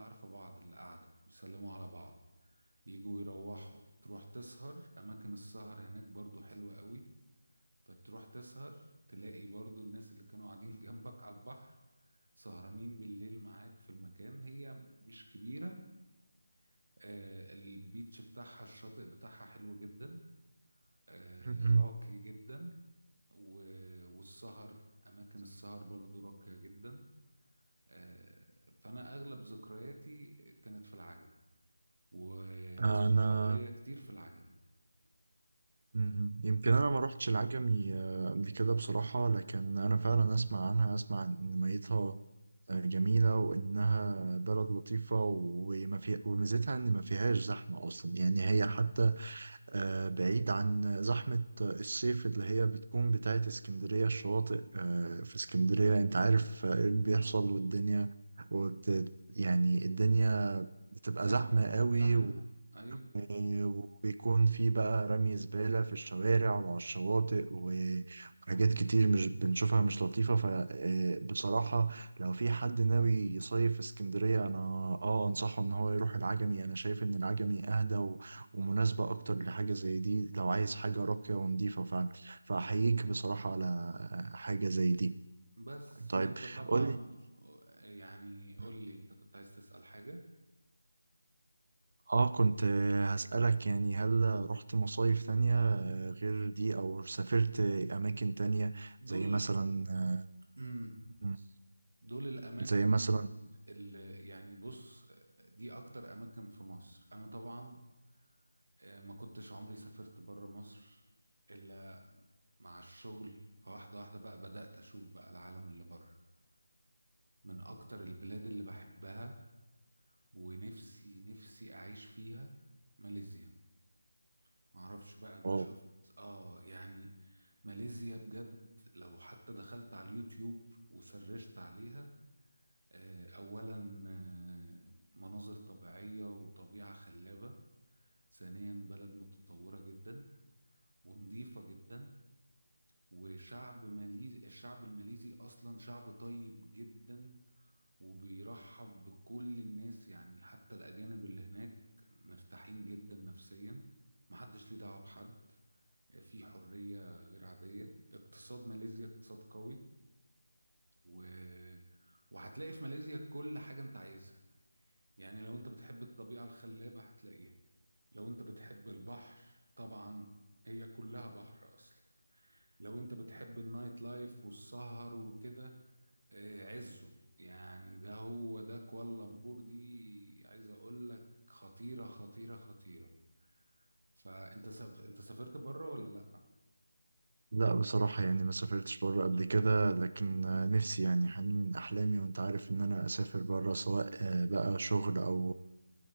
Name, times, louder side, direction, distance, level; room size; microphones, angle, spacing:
voice 1, 0.0-2.1 2.8-7.0 7.9-8.8 9.1-11.7 12.4-15.8 17.0-20.2 21.1-22.7 23.3-27.1 27.9-28.4 28.8-31.3 32.1-34.6 61.1-62.4 62.7-63.1 85.6-90.2 99.0-99.5 100.6-101.1 102.0-107.8 108.8-111.0 111.5-112.1 112.6-116.2 117.4-119.4 120.3-122.5 123.0-123.5 124.7-125.7 126.0-130.6 130.9-132.1 132.9-137.5 138.3-140.3 141.0-142.1 143.1-147.3 148.0-151.7 152.1-153.8 154.3-155.6 156.1-159.8 161.0-164.4 165.2-167.5 168.1-170.3 170.6-172.0 172.3-175.7 176.3-177.1 177.4-181.2 181.5-183.1 184.2-186.2, right 1 dB, 70° right, 1.6 m, -47 dB
voice 2, 21.4-21.9 32.8-33.6 35.9-42.2 42.7-58.1 58.4-62.4 63.1-85.1 86.1-87.0 88.6-88.7 92.1-100.3 101.2-101.4 102.7-103.3 125.4-125.7 187.5-195.5, right 3 dB, 55° right, 0.4 m, -31 dB
9.8 x 8.2 x 4.6 m
figure-of-eight pair, 165°, 0 cm